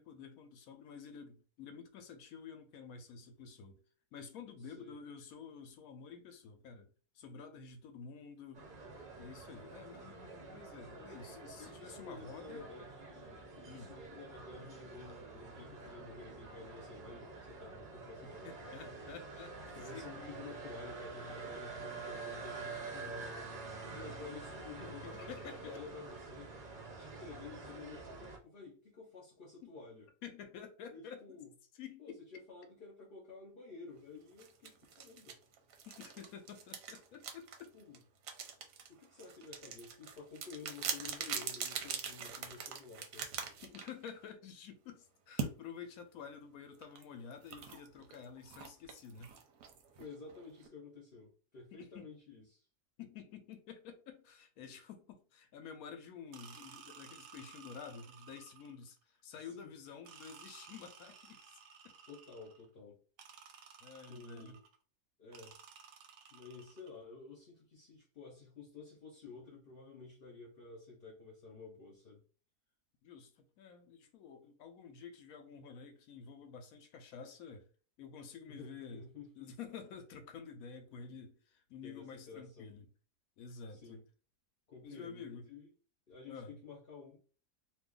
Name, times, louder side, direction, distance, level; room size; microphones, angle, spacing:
voice 1, 0.0-3.8 4.1-8.7 9.2-12.6 13.6-14.0 18.2-19.5 19.8-20.4 24.8-25.8 29.6-29.7 30.2-31.2 31.8-32.2 35.9-37.7 43.6-49.3 51.7-52.1 53.0-61.9 63.8-64.6 73.0-73.3 73.6-77.7 78.0-79.0 79.4-82.9 83.4-84.0 84.8-85.5 86.3-86.6, left 6 dB, 70° left, 1.0 m, -50 dB
voice 2, 4.6-5.0 10.9-11.2 11.6-19.0 19.7-23.3 23.8-26.5 27.0-30.1 30.9-31.5 32.0-35.4 37.7-38.0 38.9-43.3 49.9-52.6 59.3-59.7 62.1-63.0 64.1-64.6 65.2-65.5 66.3-72.2 78.4-79.5 81.8-82.8 83.7-84.0 84.7-85.7 86.1-87.2, left 4 dB, 45° left, 0.8 m, -52 dB
sound 1, 8.5-28.4, right 3 dB, 45° right, 0.6 m, -47 dB
sound 2, 34.4-44.3 45.4-45.5 46.8-50.7, right 7 dB, 70° right, 0.9 m, -43 dB
sound 3, 56.3-58.9 60.0-62.7 63.2-64.8 65.3-67.0, right 7 dB, 90° right, 1.2 m, -56 dB
2.6 x 2.4 x 3.7 m
omnidirectional pair, 1.7 m